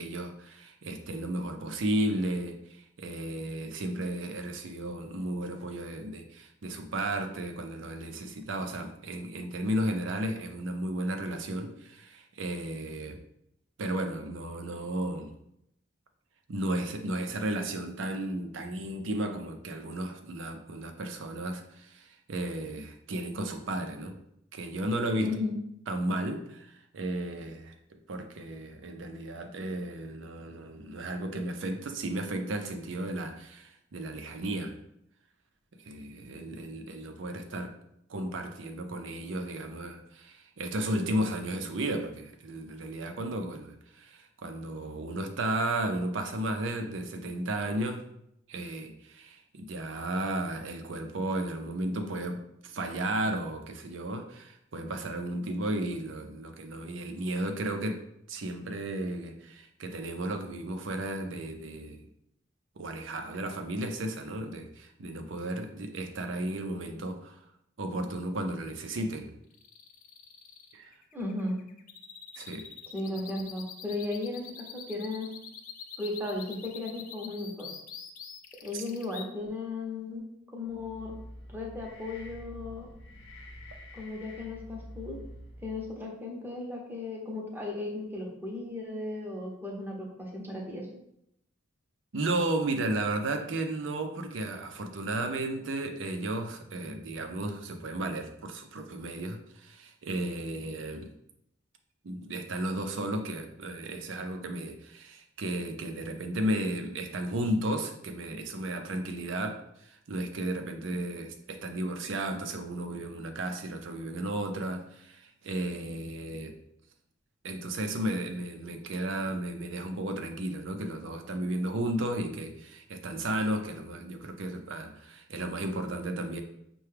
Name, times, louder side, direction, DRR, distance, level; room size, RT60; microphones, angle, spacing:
voice 1, 0.0-13.2 13.8-15.3 16.5-24.2 24.5-25.3 25.9-27.7 28.1-34.7 35.8-37.7 38.1-48.1 48.5-58.0 58.3-62.0 62.8-67.4 67.8-69.3 70.7-70.9 72.4-72.7 78.7-78.8 92.1-101.1 102.0-116.6 117.4-126.4, right 1 dB, 65° right, 5 dB, 0.5 m, -34 dB
voice 2, 25.2-25.6 71.1-71.6 72.9-75.3 76.0-77.7 78.6-80.3 80.5-81.1 81.5-82.9 83.9-85.2 85.6-90.9, left 2 dB, 10° right, -1 dB, 0.8 m, -35 dB
sound 1, 69.5-79.3, left 7 dB, 45° left, 0.4 m, -45 dB
sound 2, 80.6-85.9, equal, 65° left, 0.9 m, -47 dB
5.7 x 2.2 x 3.3 m, 0.77 s
head